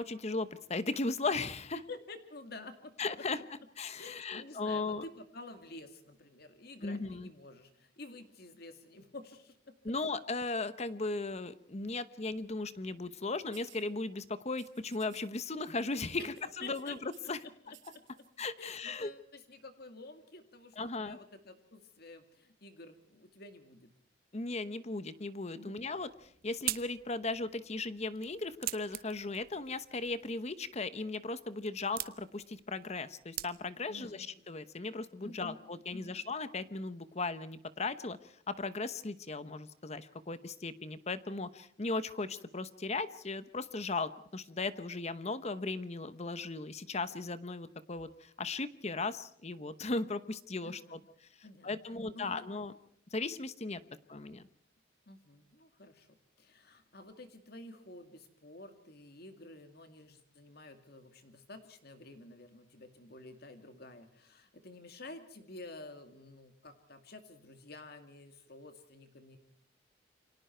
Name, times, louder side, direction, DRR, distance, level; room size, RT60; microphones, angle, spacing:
voice 1, 0.0-1.8 3.0-3.4 3.8-5.0 6.8-7.3 9.8-17.4 18.4-19.1 20.8-21.2 24.3-51.3 51.6-52.7 53.1-53.8 54.1-54.5, left 3 dB, 35° left, 13 dB, 0.9 m, -37 dB
voice 2, 1.9-2.9 4.0-9.9 16.6-17.0 17.7-18.0 18.6-23.9 25.6-25.9 33.9-34.3 35.2-35.6 35.9-36.2 50.6-51.1 51.4-52.4 53.8-53.9 55.1-69.4, left 2 dB, 55° left, 7 dB, 2.2 m, -50 dB
sound 1, 13.5-13.9 14.5-15.4 15.7-15.9 16.2-17.3 17.7-18.3, right 13 dB, 80° right, 3.1 m, -60 dB
sound 2, 26.0-34.0, right 13 dB, 50° right, 1.0 m, -44 dB
28.5 x 25.0 x 4.5 m, 0.63 s
head